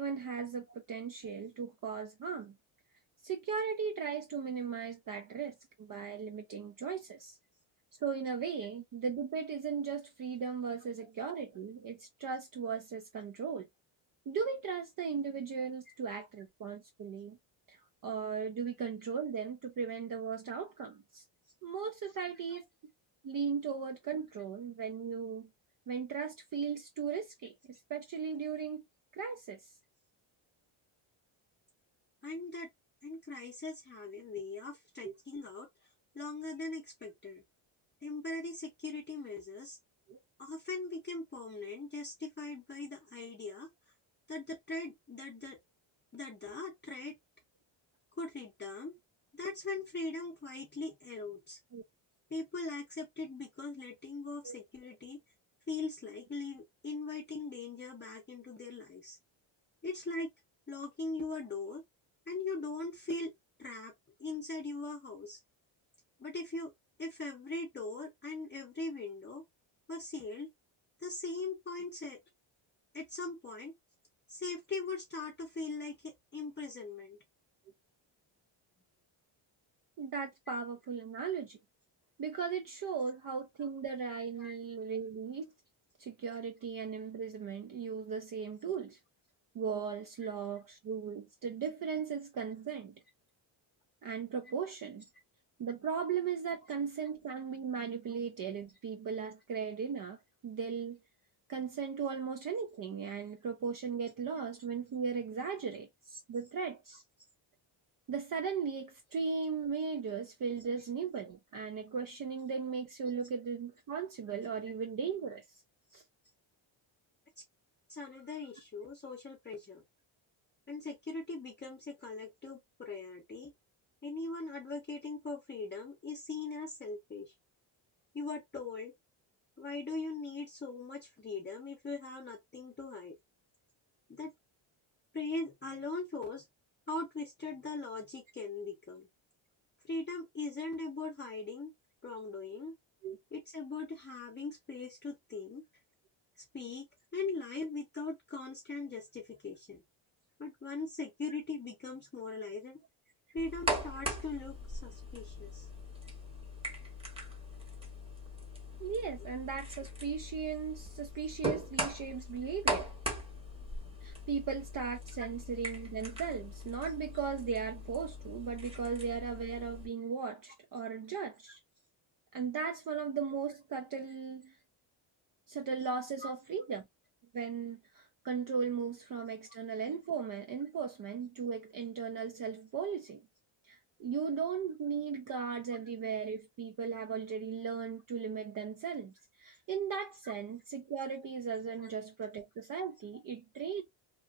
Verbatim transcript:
One has the potential to cause harm. Security tries to minimize that risk by limiting choices. So, in a way, the debate isn't just freedom versus security, it's trust versus control. Do we trust the individuals to act responsibly, or do we control them to prevent the worst outcomes? Most societies lean toward control when you when trust feels too risky, especially during crisis. And that and crises have a way of stretching out longer than expected. Temporary security measures often become permanent, justified by the idea that the threat that the that the threat could return. That's when freedom quietly erodes. People accept it because letting go of security feels like leave, inviting danger back into their lives. It's like locking your door and you don't feel trapped inside your house. But if you if every door and every window was sealed, the same point said at some point safety would start to feel like a imprisonment. That's powerful analogy because it shows how thin the line really is. Security and imprisonment use the same tools. Walls, locks, rules. The difference is consent and proportion. The problem is that consent can be manipulated if people are scared enough. They'll consent to almost anything, and proportion get lost when fear exaggerates the threats. The suddenly extreme measures feels reasonable, and a questioning then makes you look at irresponsible or even dangerous. It's another issue, social pressure. When security becomes a collective priority, anyone advocating for freedom is seen as selfish. You are told, why do you need so much freedom if you have nothing to hide? That praise alone shows how twisted the logic can become. Freedom isn't about hiding wrongdoing, it's about having space to think, speak, and live without constant justification. But once security becomes moralized, freedom starts to look suspicious. Yes, and that suspicion, suspicious reshapes behavior. People start censoring themselves, not because they are forced to, but because they are aware of being watched or judged. And that's one of the most subtle, subtle losses of freedom. When control moves from external enforcement, enforcement to ex- internal self policing. You don't need guards everywhere if people have already learned to limit themselves. In that sense, security doesn't just protect society, it trains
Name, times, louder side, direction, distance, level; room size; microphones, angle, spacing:
voice 1, 0.0-2.6 3.2-7.4 8.0-13.7 14.3-17.4 17.7-17.8 18.0-21.2 21.6-22.6 23.2-25.5 25.9-28.8 29.1-29.7 35.0-35.1 40.1-40.2 51.7-51.8 54.4-54.5 80.0-81.6 82.2-85.5 86.0-89.0 89.5-93.0 94.0-95.0 95.6-100.2 100.4-101.0 101.5-107.0 108.1-115.4 115.9-116.0 143.0-143.2 158.8-162.9 164.0-171.6 172.3-174.5 175.5-176.8 177.3-183.2 183.7-189.1 189.4-193.8, right 6 dB, 45° right, 0.5 m, -37 dB
voice 2, 32.2-32.7 33.0-35.7 36.1-37.4 38.0-39.8 40.4-43.7 44.3-45.6 46.1-47.2 48.2-49.0 49.3-51.6 52.3-55.2 55.7-59.2 59.8-60.3 60.7-61.8 62.3-63.3 63.6-63.9 64.2-65.4 66.2-66.7 67.0-69.4 69.9-70.5 71.0-72.2 72.9-73.7 74.3-77.2 84.4-84.6 98.1-98.2 117.9-119.8 120.7-123.5 124.0-127.3 128.1-128.9 129.6-133.1 134.1-134.3 135.1-136.5 136.9-139.1 139.8-141.7 142.0-142.7 143.3-145.6 146.4-146.8 147.1-149.8 150.4-152.8 153.3-155.7 165.2-165.3 176.2-176.3 191.8-191.9, left 3 dB, 20° left, 0.7 m, -40 dB
sound 1, 153.4-169.9, equal, 10° right, 0.9 m, -40 dB
3.0 x 2.4 x 2.4 m
cardioid pair, 135°, 50 cm